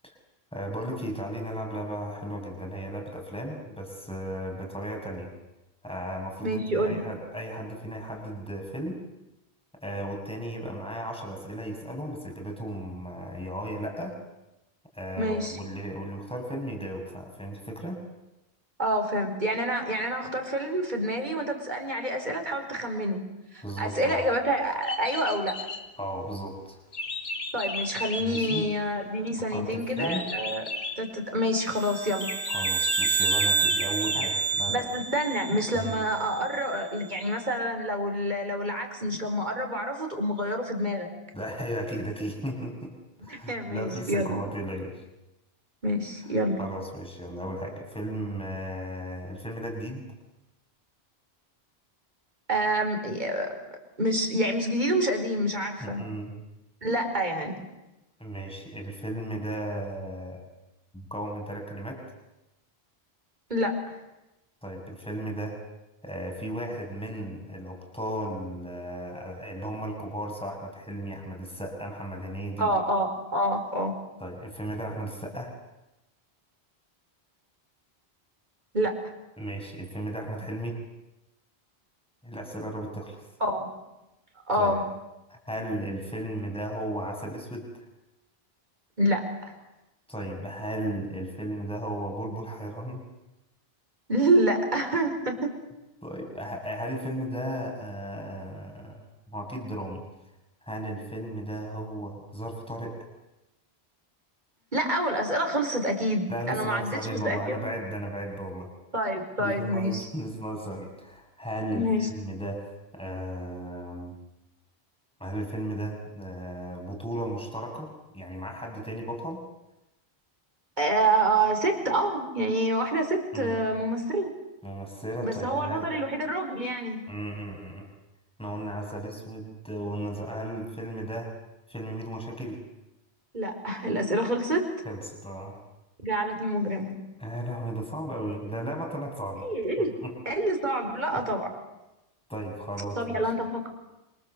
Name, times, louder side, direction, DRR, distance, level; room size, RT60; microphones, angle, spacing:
voice 1, 0.5-5.3 5.8-9.0 9.8-14.2 14.9-18.0 23.6-24.3 26.0-26.8 28.2-28.6 29.5-30.2 32.5-34.9 35.7-35.9 41.3-42.9 43.2-45.0 46.6-50.1 55.8-56.4 58.2-60.4 60.9-62.0 64.6-65.6 66.0-72.7 74.2-75.5 79.4-80.8 82.2-83.2 84.6-84.7 85.3-87.8 90.1-93.0 96.0-100.0 100.6-103.0 106.3-108.7 109.4-114.2 115.2-119.4 123.3-123.6 124.6-125.9 127.1-127.9 128.4-131.3 131.7-132.6 134.8-135.6 137.2-139.5 140.0-140.1 141.2-141.3 142.3-143.2, right 1 dB, 5° left, 1 dB, 6.4 m, -35 dB
voice 2, 6.4-7.0 15.2-15.6 18.8-23.2 23.5-25.5 27.5-30.6 31.0-32.3 34.7-41.1 43.3-44.4 45.8-46.6 52.5-53.5 54.0-56.0 56.8-57.6 63.5-64.0 72.6-73.9 78.7-78.9 83.4-83.7 84.5-84.8 89.0-89.5 94.1-95.5 104.7-107.6 108.9-110.1 111.7-112.1 120.8-124.3 125.2-127.0 133.3-134.6 136.0-137.0 139.4-139.9 140.2-141.5 143.0-143.7, right 1 dB, 45° right, 4 dB, 5.0 m, -27 dB
sound 1, 24.8-26.0 26.9-28.9 30.0-31.1 32.2-34.6, left 3 dB, 75° left, 2.3 m, -35 dB
sound 2, 31.8-36.3, right 5 dB, 85° right, 1.8 m, -28 dB
27.5 x 26.5 x 8.1 m, 0.96 s
omnidirectional pair, 1.1 m